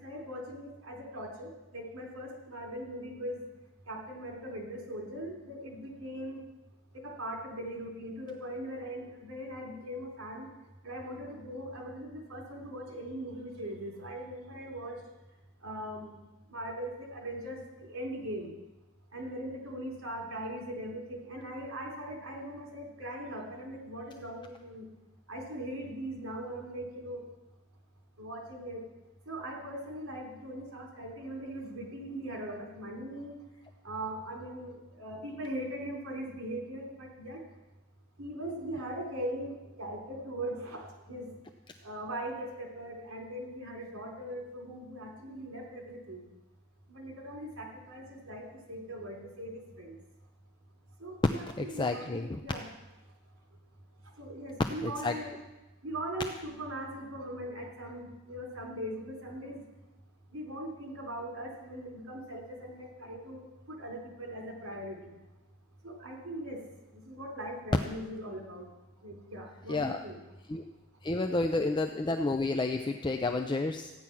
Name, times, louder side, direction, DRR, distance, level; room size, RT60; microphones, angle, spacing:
voice 1, 0.0-3.4 3.9-6.4 7.0-10.5 10.8-15.0 15.6-16.2 16.5-18.5 19.1-24.9 25.3-27.2 28.2-28.8 29.3-33.3 33.8-37.4 38.2-41.3 41.8-46.2 46.9-50.0 51.0-52.7 54.2-55.3 55.8-59.6 60.3-65.0 65.8-66.6 66.9-68.7 69.0-70.2, right 1 dB, 85° right, 1 dB, 3.6 m, -40 dB
voice 2, 51.6-52.4 54.8-55.2 69.7-70.0 70.5-70.6 71.0-73.9, left 2 dB, 20° left, 5 dB, 0.5 m, -30 dB
15.0 x 9.8 x 6.0 m, 1.0 s
head